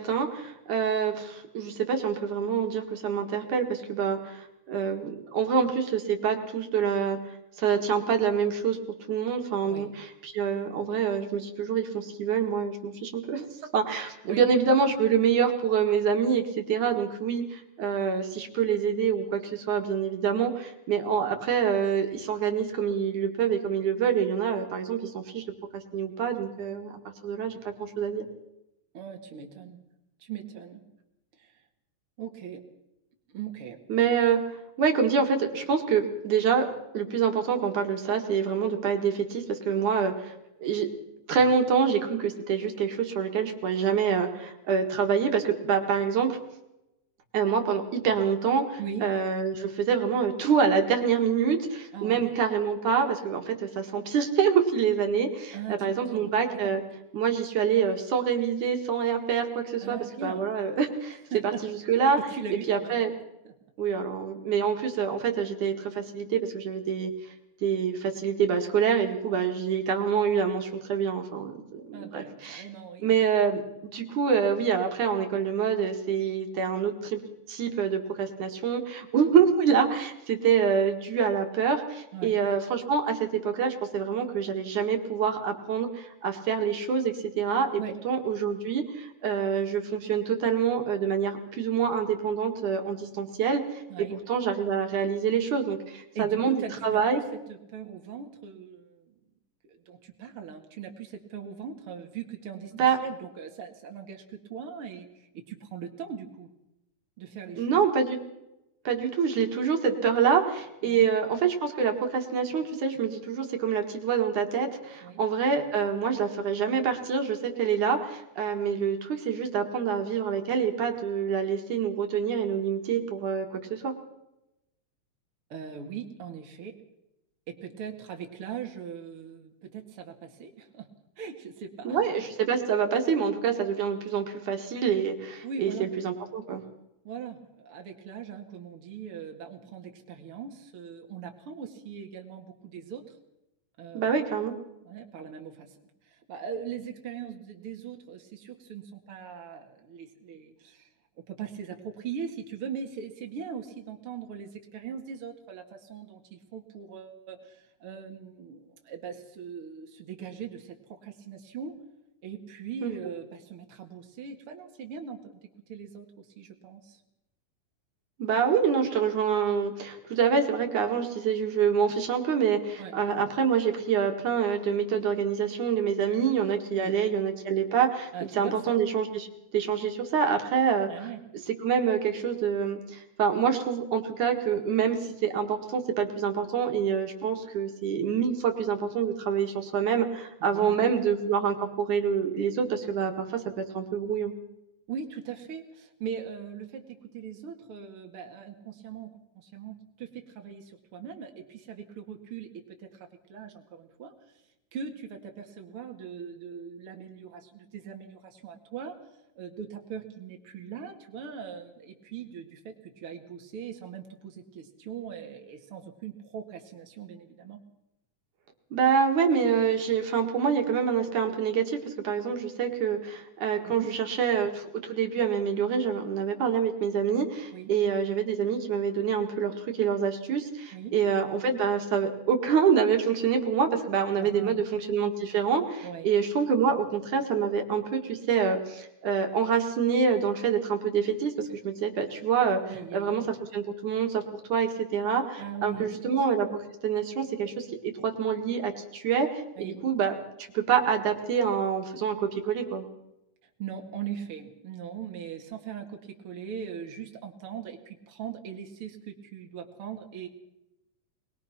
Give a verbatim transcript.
Matin, heu, je sais pas si on peut vraiment dire que ça m'interpelle parce que, bah, hem, en vrai, en plus, c'est pas tous de la ça tient pas de la même chose pour tout le monde. Enfin bon, Oui, puis, heu, en vrai, heu, je me dis toujours: «Ils font ce qu'ils veulent», moi, je m'en fiche un peu. Enfin, bien oui, évidemment, je veux le meilleur pour, heu, mes amis et cetera, donc oui, heu, si je peux les aider ou quoi que ce soit, bien évidemment, mais en après, heu, ils s'organisent comme ils le peuvent et comme ils le veulent et il y en a, heu, par exemple, ils s'en fichent de procrastiner ou pas, donc heu, à partir de là, j'ai pas grand chose à dire. ouais, tu m'étonnes, tu m'étonnes. OK, OK. Mais heu, ouais, comme dit, en fait, je pense que déjà, le plus important quand on parle de ça, c'est vraiment de pas être défaitiste parce que moi, heu, j'ai très longtemps, j'ai cru que c'était juste quelque chose sur lequel je pourrais jamais, heu heu, travailler parce que, bah, par exemple, Heu, moi, pendant hyper longtemps, Oui. heu, je faisais vraiment, heu, tout à la dernière minute ou Ah même oui. carrément pas parce qu'en fait, ça s'empirait au fil des années. Ah, Heu, par exemple, mon d'accord, bac, OK. heu, moi, j'y suis allée, heu, sans réviser, sans rien faire, quoi que ce soit Ah parce que, bah, bien. voilà, heu, c'est parti jusque-là Et tu l'as et eu puis alors? après oui, alors, mais en plus, heu, en fait, j'étais très facilitée parce que j'avais des des facilités, bah, scolaires et du coup, bah, j'ai carrément eu la mention très bien, enfin, heu, Ah bref. bah, carrément, oui. Mais heu, du coup, heu, oui, après en école de mode, heu, c'était un autre trip type, de procrastination où là, c'était, heu, dû à la peur et Ouais. heu, franchement, à cette époque-là, je pensais vraiment que j'allais jamais pouvoir apprendre à faire les choses et cetera et Ouais. pourtant aujourd'hui, heu, je fonctionne totalement, heu, de manière plus ou moins indépendante, heu, en distanciel et Ouais. pourtant j'arrive à réaliser les choses donc Et ça du coup, demande du tu tu n'as travail. plus cette peur au ventre, heu, que dont tu parles, hein? Tu n'as plus cette peur au ventre, heu, vu que tu es en Bah distanciel, donc heu, ça ça n'engage que toi et et tu prends le temps du coup de faire les choses? non, pas du Pas du tout, je l'ai toujours cette peur-là et Ouais, heu, en fait, je pense que la procrastination, tu sais, je me dis toujours: «C'est comme la petite voix dans ta tête». En oui, vrai, heu, moi, je la ferai jamais partir, je sais qu'elle est là, heu, mais le truc, c'est juste d'apprendre à vivre avec elle et pas de la laisser nous retenir et nous limiter pour, heu, quoi que ce soit. heu, oui, en effet. Et peut-être avec l'âge, heu, peut-être ça va passer? Je sais pas. Ouais, je sais pas si ça va passer, mais en tout cas, ça devient de plus en plus facile et Oui, et c'est le voilà, plus important, quoi. voilà. Avec l'âge, hein, comme on dit, heu, bah, on prend de l'expérience, heu, on apprend aussi également beaucoup des autres, heu, Bah, ouais, carrément. ouais, par la même façon. Bah, heu, les expériences d des autres, c'est sûr que ce ne sont pas les les on peut pas se les approprier si tu veux, mais c'est c'est bien aussi d'entendre les expériences des autres, la façon dont ils font pour, heu, hem, et bah, se se dégager de cette procrastination et puis, Mmh. heu, bah, se mettre à bosser. Tu vois? Non, c'est bien d'ent d'écouter les autres aussi, je pense. Bah, oui, non, je te rejoins tout à fait. C'est vrai qu'avant, je disais: «Je je m'en fiche un peu», mais heu, Ouais, après moi, j'ai pris, heu, plein, heu, de méthodes d'organisation de mes amis. Il y en a qui oui. allaient, il y en a qui allaient pas. Ah, Donc c'est tu vois important ça? d'échanger su d'échanger sur ça. Après, heu, Eh ouais. c'est quand même, heu, quelque chose de enfin, moi, je trouve en tout cas que même si c'est important, c'est pas le plus important et heu, je pense que c'est mille fois plus important de travailler sur soi-même avant Voilà. même de vouloir incorporer le les autres parce que, bah, parfois ça peut être un peu brouillon. Oui, tout à fait. Mais heu, le fait d'écouter les autres, heu, bah, inconsciemment ou consciemment, te fait travailler sur toi-même et puis c'est avec le recul et peut-être avec l'âge, encore une fois, que tu vas t'apercevoir de de l'amélioration de tes améliorations à toi, heu, de ta peur qui n'est plus là, tu vois? Heu et puis de du fait que tu ailles bosser sans même te poser de questions et et sans aucune procrastination, bien évidemment. Bah, ouais, mais heu, j'ai enfin, pour moi, il y a quand même un aspect un peu négatif parce que, par exemple, je sais que, heu, quand je Oui, cherchais, heu, tout au tout début à m'améliorer, j'avais on avait parlé avec mes amis oui, et heu, j'avais des amis qui m'avaient donné un peu leurs trucs et leurs astuces oui. et heu, en fait, bah, ça aucun n'avait fonctionné pour moi parce que, bah, on avait des modes de Ah! fonctionnement différents Ouais, et je trouve que moi, au contraire, ça m'avait un peu, tu sais, heu heu, enracinée, heu, dans le fait d'être un peu défaitiste parce que je me disais: «Bah, tu vois, heu aïe, heu, aïe, vraiment aïe. ça fonctionne pour tout le monde sauf pour toi» et cetera. Ah Alors que oui, c'est justement, heu, la procrastination, c'est quelque chose qui est étroitement lié à qui tu es et du oui. coup, bah, tu peux pas adapter en faisant un copier-coller, quoi. Non, en effet, non, mais sans faire un copier-coller, heu, juste entendre et puis prendre et laisser ce que tu dois prendre et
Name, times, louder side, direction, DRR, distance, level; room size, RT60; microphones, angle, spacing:
voice 1, 0.0-7.2 7.6-8.8 9.1-13.5 13.7-25.4 25.7-27.0 27.2-28.3 33.9-34.4 34.8-36.7 36.9-40.3 40.6-40.9 41.3-46.4 47.3-56.8 57.1-62.2 62.7-63.1 63.8-67.1 67.6-72.6 73.0-77.2 77.5-97.2 102.8-103.0 107.6-108.2 108.8-123.9 131.8-136.6 143.9-144.5 162.8-162.9 168.2-179.3 179.5-181.1 181.6-193.4 193.7-194.3 218.7-242.6 242.9-243.2 243.5-244.2 244.5-250.1 250.5-252.9, right 7 dB, 65° right, 4 dB, 3.2 m, -26 dB
voice 2, 9.6-10.0 14.2-14.4 14.9-15.0 28.9-29.8 30.2-30.9 31.4-31.5 32.2-32.7 33.3-33.9 48.8-49.2 51.9-52.2 55.5-56.3 56.6-56.8 59.8-60.6 61.3-61.6 62.2-63.1 63.4-63.5 69.3-69.5 71.9-73.2 82.1-82.5 87.8-88.1 93.9-94.2 96.1-99.1 99.6-106.5 107.2-107.8 110.8-111.1 115.0-115.2 125.5-126.8 127.5-130.9 131.2-132.0 135.4-135.9 137.0-143.2 143.8-144.2 144.8-145.8 146.0-150.9 151.2-161.8 162.2-165.3 165.7-167.0 172.8-173.0 176.8-177.0 178.1-178.8 180.9-181.4 190.4-191.0 194.9-204.1 204.7-209.0 209.4-217.6 223.6-224.0 227.5-227.7 230.7-230.9 234.2-234.6 235.8-236.1 242.7-243.3 245.4-246.1 249.6-250.0 253.6-260.3, right 7 dB, 45° right, 2 dB, 2.5 m, -40 dB
23.0 x 21.0 x 6.0 m, 0.89 s
omnidirectional pair, 3.8 m